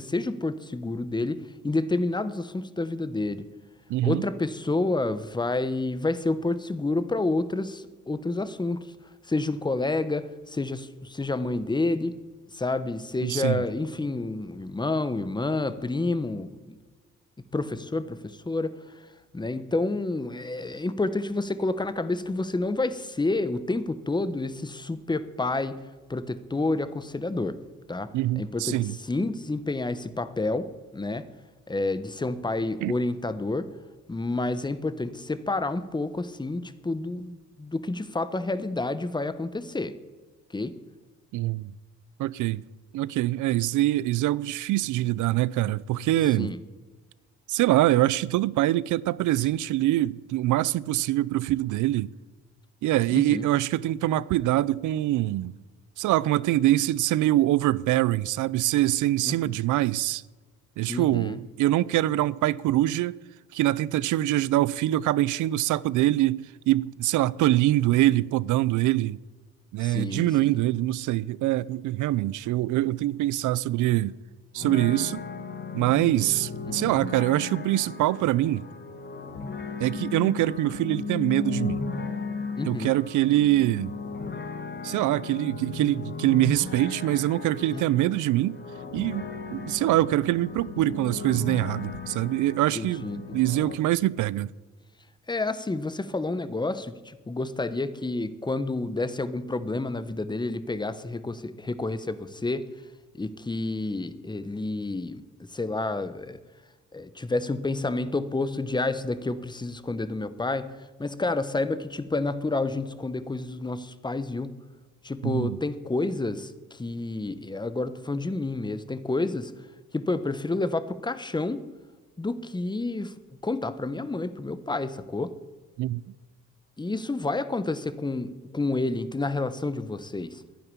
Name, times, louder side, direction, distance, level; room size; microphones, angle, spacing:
voice 1, 0.0-3.5 4.0-8.9 9.2-12.2 12.5-16.8 17.4-18.7 19.3-25.8 26.1-27.6 27.9-28.1 28.4-28.8 29.1-31.3 31.7-33.7 34.1-39.9 40.5-40.8 46.4-46.6 53.1-53.5 59.2-59.4 60.9-61.4 69.8-70.3 76.6-77.0 82.6-82.9 87.7-87.8 92.7-93.5 95.3-102.7 103.2-106.4 106.9-114.6 115.0-119.5 119.9-121.7 122.2-123.1 123.4-125.3 126.8-130.4, left 2 dB, 15° left, 1.1 m, -29 dB
voice 2, 3.9-4.2 13.2-13.6 28.1-28.9 32.8-32.9 41.3-41.7 42.2-42.6 42.9-46.5 47.5-52.1 52.8-55.5 56.0-60.2 60.8-63.2 63.5-69.2 69.7-74.1 74.5-75.2 75.7-78.6 79.8-81.8 82.6-83.9 84.8-88.5 88.9-93.1 93.3-94.5 115.2-115.6 125.8-126.0, right 15 dB, 80° right, 0.5 m, -24 dB
sound 1, 74.6-93.7, left 4 dB, 35° left, 1.5 m, -36 dB
11.0 x 10.5 x 9.8 m
cardioid pair, 90°, 30 cm